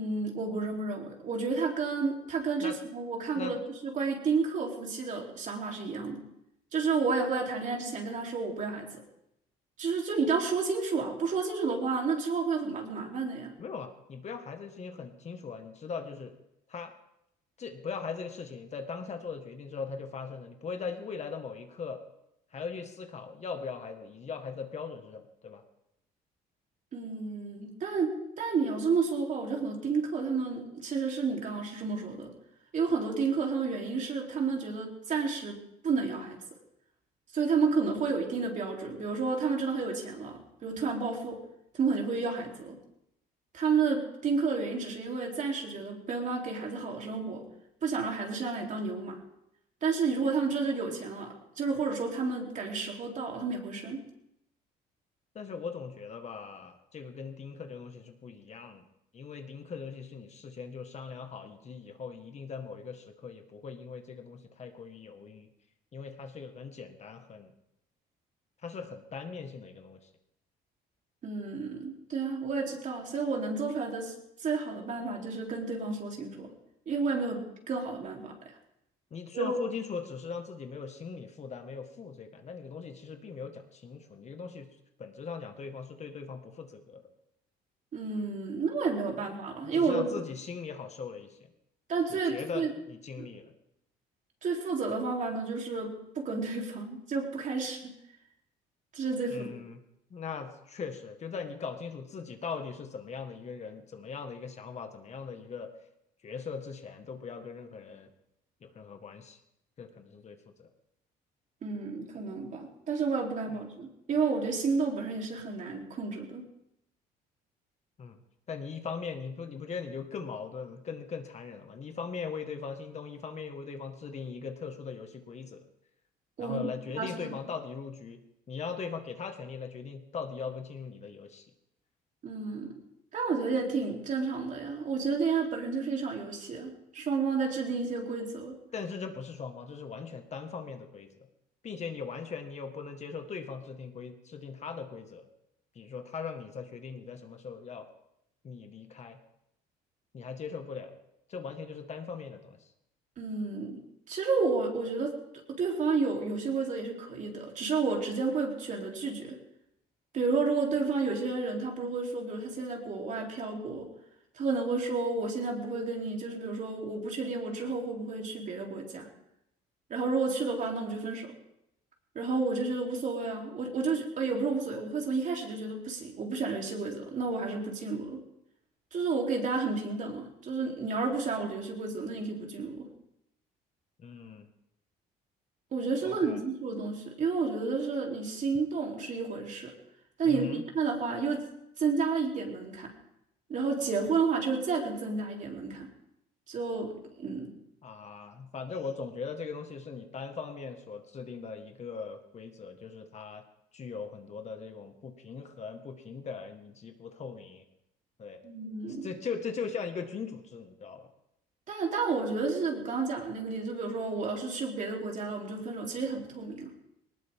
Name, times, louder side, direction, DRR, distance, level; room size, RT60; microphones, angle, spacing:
voice 1, 0.0-3.6 3.8-6.2 6.7-8.9 9.8-13.5 26.9-32.3 32.7-35.6 35.8-36.4 37.3-41.4 41.7-42.8 43.5-47.4 47.8-49.2 49.8-54.0 71.2-74.1 74.4-76.5 76.9-78.5 79.3-79.5 87.9-90.1 91.9-92.7 93.2-93.4 94.4-97.9 98.9-99.5 111.6-116.4 126.4-126.6 127.0-127.4 132.2-132.7 133.1-138.6 153.2-153.8 154.1-155.1 155.6-159.4 160.1-163.9 164.3-169.1 169.9-171.3 172.2-178.2 178.9-182.9 185.7-189.7 190.2-191.4 191.8-192.9 193.5-195.9 196.5-196.9 197.2-197.5 208.4-209.1 211.7-216.7, right 4 dB, 50° right, 1 dB, 3.6 m, -31 dB
voice 2, 13.6-16.3 16.7-16.9 17.6-22.0 22.5-25.6 55.3-58.8 59.1-65.5 65.9-67.5 68.6-70.0 79.1-84.7 85.0-87.0 89.6-91.4 92.1-93.5 99.3-99.8 100.1-105.7 106.2-108.1 108.6-109.4 109.8-110.7 118.0-118.2 118.5-125.6 126.4-128.2 128.5-131.5 138.7-141.1 141.6-145.2 145.7-147.9 148.4-149.2 150.1-150.9 151.3-152.6 184.0-184.5 186.0-186.4 190.2-190.6 197.8-203.4 203.7-207.6 208.2-208.4 209.0-211.1, left 5 dB, 40° left, 6 dB, 1.7 m, -40 dB
20.0 x 19.0 x 3.7 m, 0.81 s
cardioid pair, 110°, 17 cm